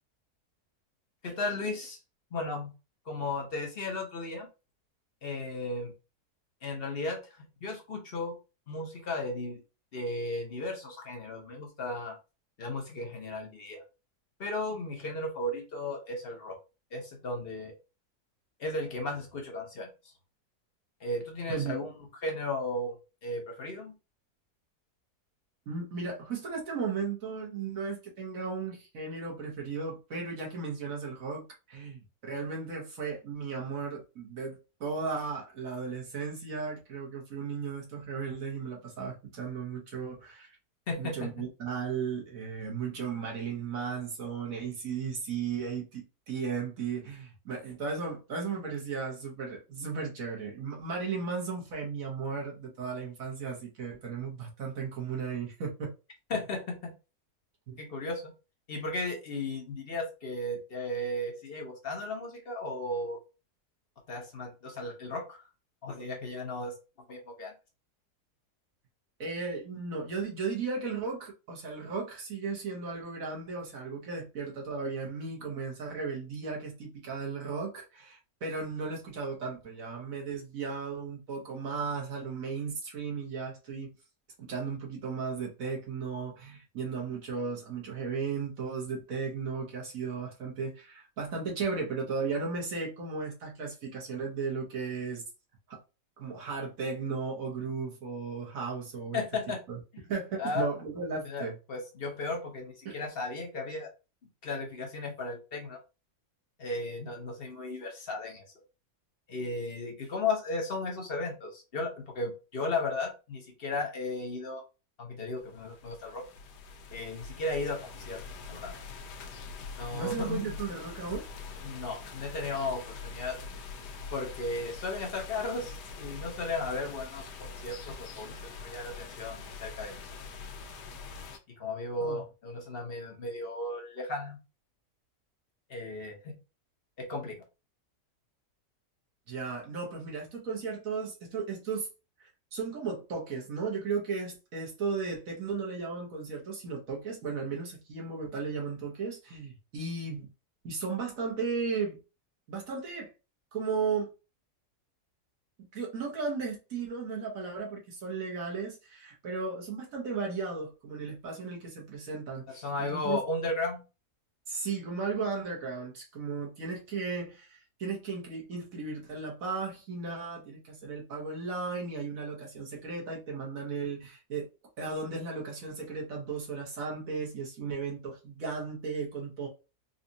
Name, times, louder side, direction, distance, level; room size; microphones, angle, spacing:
voice 1, 1.2-2.0 2.3-2.7 3.1-4.5 5.2-5.9 6.6-7.2 7.6-8.3 8.7-9.6 9.9-12.2 12.6-13.8 14.4-16.6 16.9-17.7 18.6-19.9 21.0-21.9 22.2-23.0 23.2-23.9 40.9-41.5 56.3-56.9 57.8-58.3 58.7-63.2 64.1-65.4 65.8-66.7 67.1-67.5 99.1-99.6 100.4-100.7 101.3-103.9 104.4-105.8 106.6-108.4 109.3-114.6 115.0-116.2 116.9-118.2 118.5-118.7 119.8-120.6 121.6-123.4 124.1-130.0 131.6-134.4 135.7-136.4 137.0-137.4 162.5-163.8, left 2 dB, 45° left, 0.9 m, -35 dB
voice 2, 25.7-40.6 41.0-55.9 56.3-56.4 57.7-57.8 69.2-83.9 84.4-95.2 95.7-95.8 96.2-99.2 99.7-99.8 100.0-101.5 102.8-103.0 119.9-121.2 132.0-132.2 139.3-141.9 142.2-150.3 150.6-152.0 152.5-153.1 153.5-154.1 155.7-163.2 164.5-174.5 174.8-179.5, right 5 dB, 60° right, 1.5 m, -35 dB
sound 1, 115.4-131.4, left 5 dB, 80° left, 1.2 m, -44 dB
4.0 x 2.5 x 2.7 m
omnidirectional pair, 1.7 m